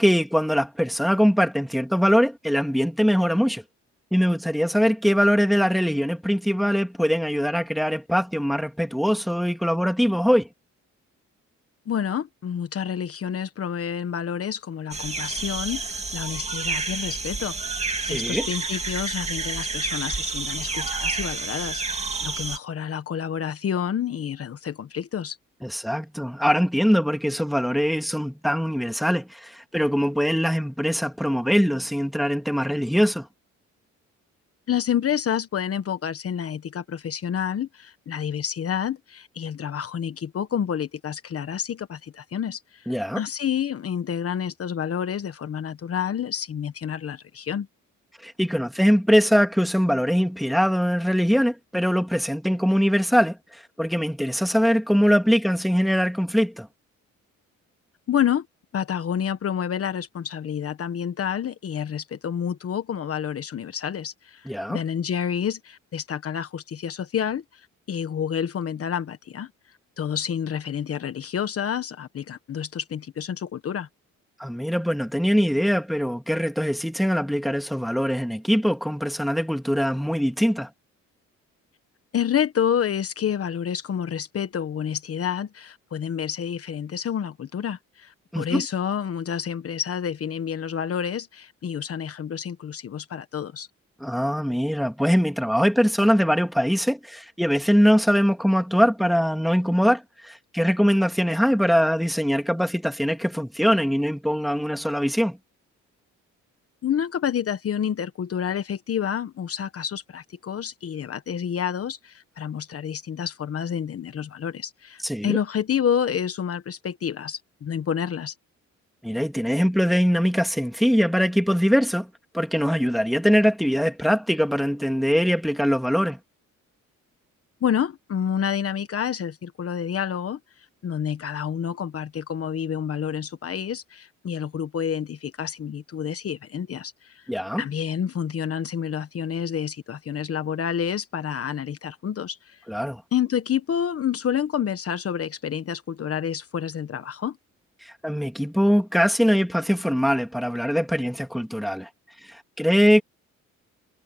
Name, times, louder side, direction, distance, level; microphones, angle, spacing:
voice 1, 0.0-3.6 4.1-10.5 18.1-18.5 25.6-33.3 42.9-43.2 48.2-53.4 53.8-56.7 64.5-64.8 74.4-80.7 88.3-88.6 94.0-105.4 115.0-115.4 119.0-122.1 122.3-126.2 137.3-137.6 142.7-143.0 147.8-151.9 152.3-153.0, equal, ahead, 2.7 m, -22 dB
voice 2, 11.9-25.4 34.7-47.7 58.1-58.5 58.7-69.5 70.0-73.9 82.1-93.7 106.8-118.3 127.6-130.4 130.8-137.3 137.6-142.6 143.1-147.4, left 8 dB, 50° left, 1.3 m, -29 dB
sound 1, 14.9-22.6, right 3 dB, 20° right, 2.3 m, -29 dB
cardioid pair, 90°, 30 cm